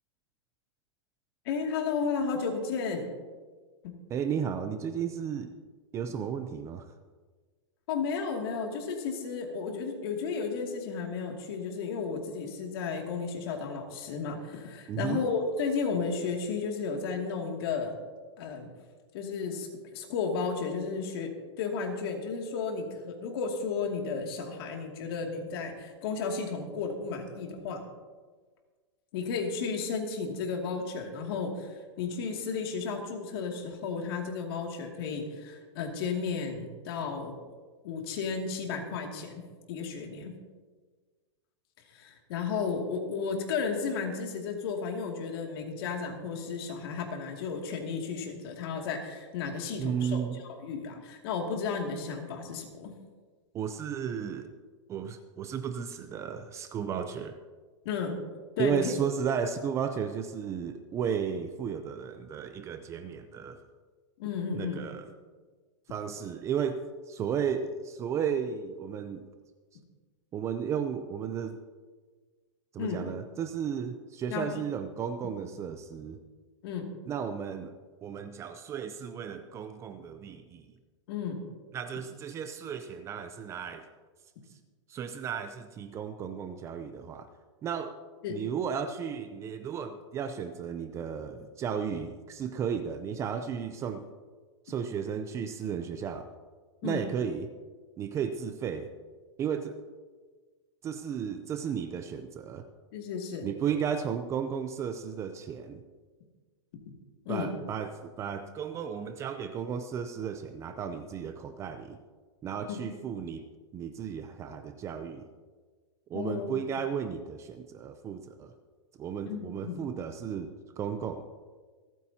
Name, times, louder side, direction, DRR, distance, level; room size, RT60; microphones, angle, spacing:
voice 1, 1.4-3.1 3.8-4.0 7.9-17.9 18.4-18.7 19.1-19.7 19.9-21.3 21.6-27.8 29.1-37.3 37.8-39.4 39.7-40.4 41.9-50.2 50.6-52.9 57.8-58.2 58.6-58.9 64.2-64.9 72.8-73.0 74.3-74.6 76.6-76.9 81.1-81.4 88.2-88.4 96.8-97.0 102.9-103.5 107.3-107.5 112.7-112.8 116.1-116.5 119.3-119.8, left 5 dB, 55° left, 2 dB, 2.4 m, -33 dB
voice 2, 4.1-5.5 5.9-6.9 14.9-15.2 49.8-50.4 53.5-54.5 54.9-57.4 58.6-63.6 64.5-65.1 65.9-69.2 70.3-71.6 72.7-76.2 77.1-77.7 78.0-80.7 81.7-83.9 84.9-87.3 87.6-88.0 88.3-94.0 94.7-96.3 96.8-97.5 98.0-98.9 99.4-99.8 100.8-102.7 103.4-105.8 107.3-112.0 112.4-113.5 113.7-115.3 116.1-118.5 119.0-121.3, right 7 dB, 20° right, 9 dB, 0.5 m, -34 dB
27.0 x 9.2 x 2.8 m, 1.4 s
supercardioid pair, 155°, 15 cm